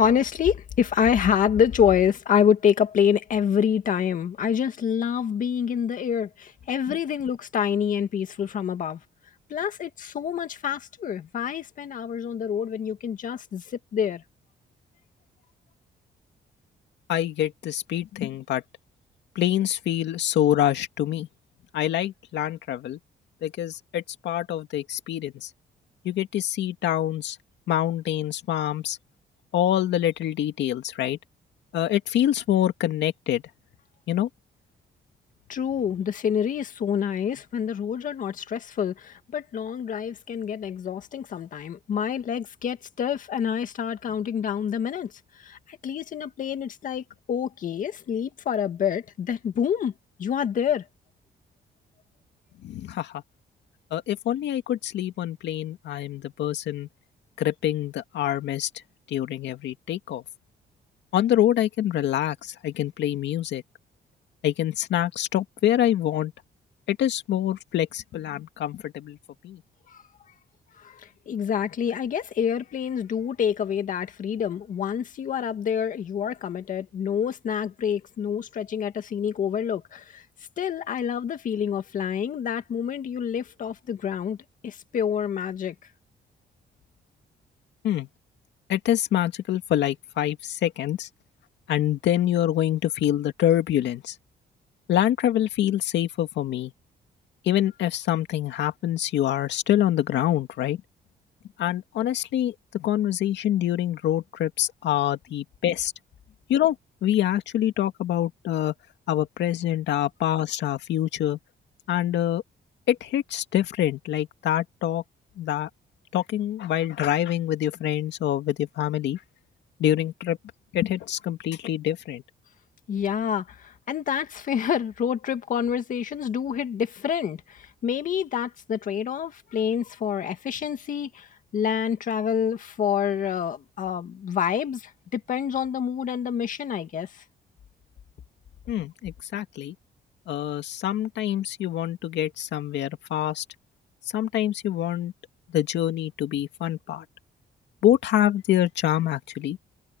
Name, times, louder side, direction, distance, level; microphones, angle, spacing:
voice 1, 0.0-9.0 9.5-13.6 13.9-14.2 35.5-45.1 45.4-49.9 50.2-50.8 69.9-70.0 70.8-80.2 80.6-84.4 84.6-85.7 122.9-131.3 131.5-137.1, left 8 dB, 50° left, 1.9 m, -27 dB
voice 2, 17.1-18.6 19.4-21.3 21.7-23.0 23.4-25.5 26.0-27.4 27.7-29.0 29.5-31.2 31.7-33.4 34.1-34.3 52.6-53.2 53.9-56.9 57.4-58.8 59.1-60.2 61.1-63.6 64.4-66.3 66.9-69.2 69.4-69.6 87.8-88.1 88.7-91.1 91.7-94.2 94.9-96.7 97.4-100.8 101.6-105.9 106.5-106.8 107.0-108.7 109.1-111.4 111.9-112.4 112.9-115.0 115.4-115.7 116.1-119.2 119.8-120.4 120.7-122.2 138.7-139.7 140.3-143.4 144.1-145.1 145.5-147.0 147.8-149.6, left 12 dB, 85° left, 2.3 m, -25 dB
cardioid pair, 180°, 18 cm